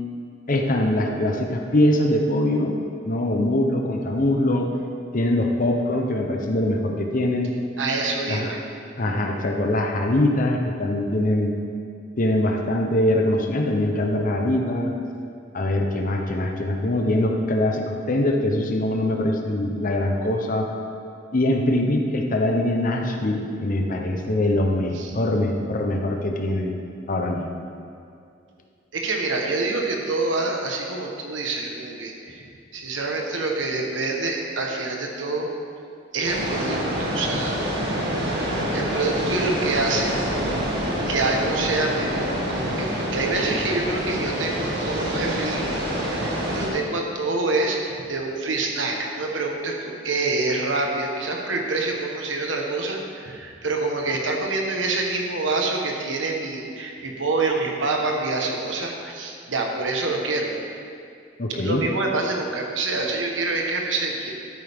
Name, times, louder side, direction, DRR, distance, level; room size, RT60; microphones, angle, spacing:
voice 1, 0.5-2.8 3.0-4.7 5.1-7.5 8.3-8.5 9.0-11.5 12.2-14.9 15.5-20.7 21.3-26.8 27.1-27.5 61.4-61.8, left 1 dB, 45° left, 2 dB, 0.8 m, -23 dB
voice 2, 7.8-8.6 24.9-25.1 28.9-32.4 32.7-35.5 36.1-37.6 38.7-40.1 40.7-60.5 61.6-64.3, right 3 dB, 85° right, 1 dB, 1.3 m, -26 dB
sound 1, 36.2-46.7, equal, 65° right, 2.2 m, -26 dB
12.5 x 8.6 x 3.6 m, 2.4 s
head